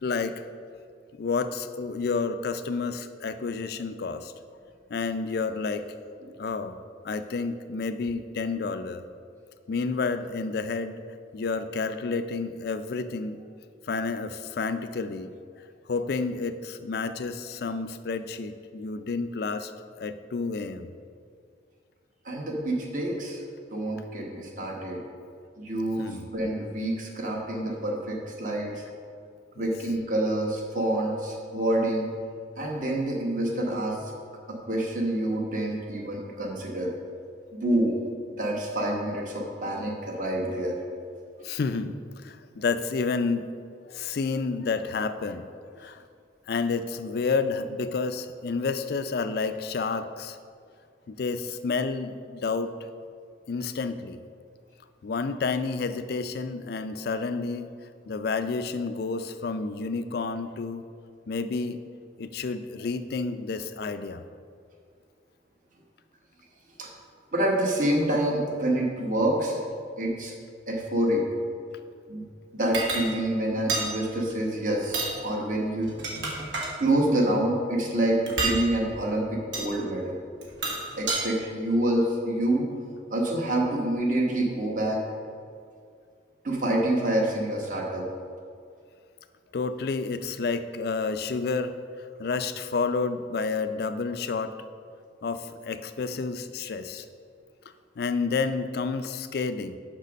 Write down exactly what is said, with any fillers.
like what's your customers acquisition cost, and you're like, oh, I think maybe ten dollars. Meanwhile, in the head you're calculating everything fan- frantically, hoping it matches some spreadsheet you didn't last at two a.m. And the pitch decks, don't get me started. You spend weeks crafting the perfect slides, tweaking colors, fonts, wording, and then the investor asks a question you didn't even consider. Boom, that's five minutes of panic right there. That's even seen that happen. And it's weird because investors are like sharks. They smell doubt instantly. One tiny hesitation, and suddenly the valuation goes from unicorn to maybe it should rethink this idea. But at the same time, when it works, it's euphoric. That feeling when an investor says yes, or when you close the round, it's like winning an Olympic gold medal. Expect you also, you also have to immediately go back to fighting fires in your startup. Totally, it's like a sugar rush followed by a double shot of excessive stress. And then comes scaling.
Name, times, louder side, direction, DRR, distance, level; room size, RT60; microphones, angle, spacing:
voice 1, 0.0-0.4 1.2-4.3 4.9-5.9 6.4-6.8 7.0-9.0 9.7-11.0 11.3-13.4 13.9-15.3 15.9-19.7 20.0-20.9 26.0-26.3 29.6-29.7 41.4-43.5 43.8-45.5 45.8-46.0 46.5-50.4 51.1-52.7 53.5-54.2 55.0-57.7 58.1-60.9 61.3-61.8 62.2-64.2 89.5-91.8 92.2-94.5 95.2-97.1 98.0-99.8, left 4 dB, 55° left, 10 dB, 0.4 m, -30 dB
voice 2, 22.2-23.4 23.7-25.0 25.6-28.8 29.6-32.1 32.6-34.1 34.5-36.9 37.5-38.0 38.4-40.8 66.8-66.9 67.3-69.6 70.0-70.3 70.7-71.2 72.1-72.2 72.5-75.9 76.8-80.2 81.0-82.7 83.1-85.0 86.4-88.0, right 1 dB, 45° right, -1 dB, 1.2 m, -27 dB
sound 1, 72.7-73.1 73.7-73.9 74.8-75.1 75.8-76.7 78.3-78.6 79.5-79.7 80.4-81.2, right 3 dB, 75° right, 1.2 m, -29 dB
6.6 x 6.1 x 5.1 m, 2.3 s
head